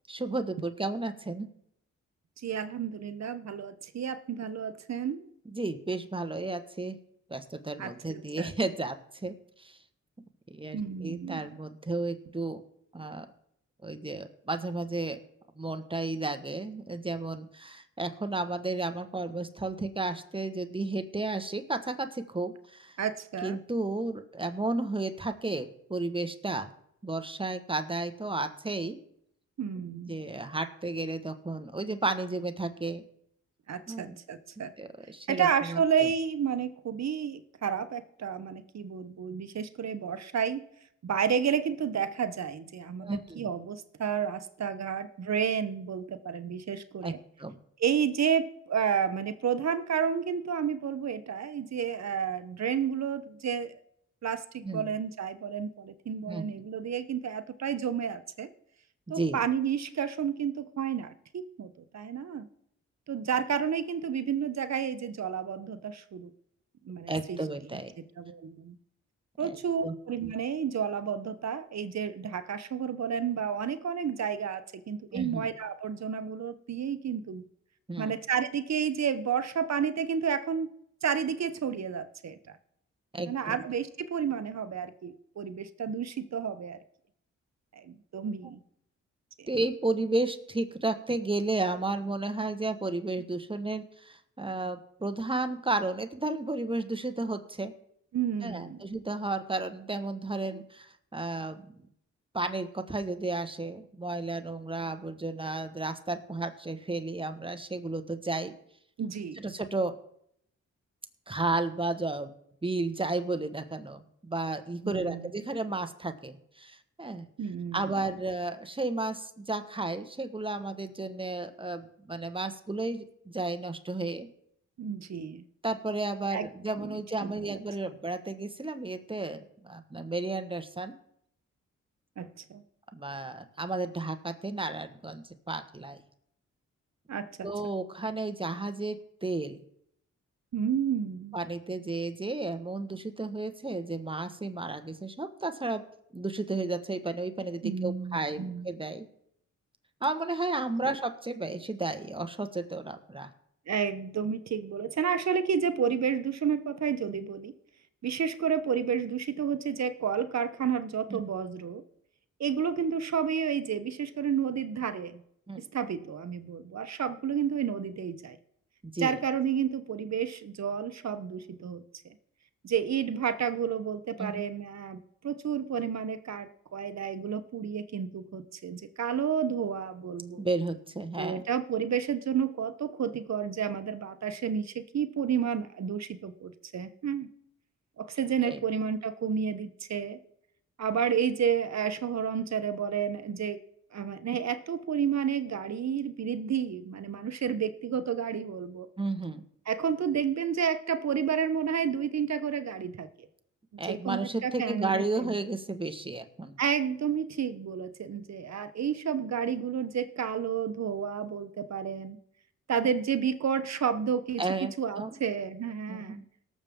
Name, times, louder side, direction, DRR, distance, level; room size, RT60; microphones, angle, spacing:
voice 1, 0.1-1.5 5.4-7.0 7.3-9.0 9.2-9.8 10.5-12.6 12.9-13.3 13.8-15.2 15.6-23.0 23.4-26.7 27.0-29.0 29.9-33.0 33.9-34.2 34.8-35.8 43.0-43.5 47.0-47.6 54.6-54.9 56.3-56.6 59.1-59.4 67.1-67.9 69.5-69.6 69.8-69.9 75.1-75.5 77.9-78.1 83.1-83.6 89.5-97.7 98.4-101.8 102.3-108.5 109.4-109.9 111.3-112.3 112.6-117.2 117.7-124.3 125.6-130.9 132.9-136.0 137.4-139.6 141.3-145.8 146.1-149.1 150.0-153.3 161.1-161.2 165.5-165.6 168.8-169.2 174.2-174.4 180.4-181.4 188.4-188.6 199.0-199.5 203.8-206.6 214.4-215.2 215.9-216.2, right 2 dB, 15° right, 8 dB, 1.4 m, -33 dB
voice 2, 2.4-5.3 7.8-8.5 10.7-11.4 23.0-23.6 29.6-30.2 33.7-34.7 35.3-40.6 41.0-47.2 47.8-53.8 54.2-58.5 59.1-62.5 63.1-66.3 66.8-67.4 67.7-68.8 69.4-77.4 78.0-80.7 81.0-82.6 83.3-86.8 87.7-88.6 89.4-89.5 98.1-98.8 109.0-109.4 114.8-115.3 117.4-118.0 124.8-125.4 126.3-126.5 126.8-127.6 132.2-132.6 137.1-137.5 140.5-141.4 147.6-148.7 150.8-150.9 153.7-157.5 158.0-161.8 162.4-165.2 165.6-168.4 169.0-171.8 172.6-180.4 181.2-187.3 188.0-190.2 190.8-193.6 193.9-198.9 199.7-203.3 203.8-205.3 206.6-212.2 212.7-214.4 214.8-216.2, right 7 dB, 60° right, 13 dB, 0.9 m, -31 dB
18.5 x 7.1 x 3.7 m, 0.71 s
cardioid pair, 50°, 30 cm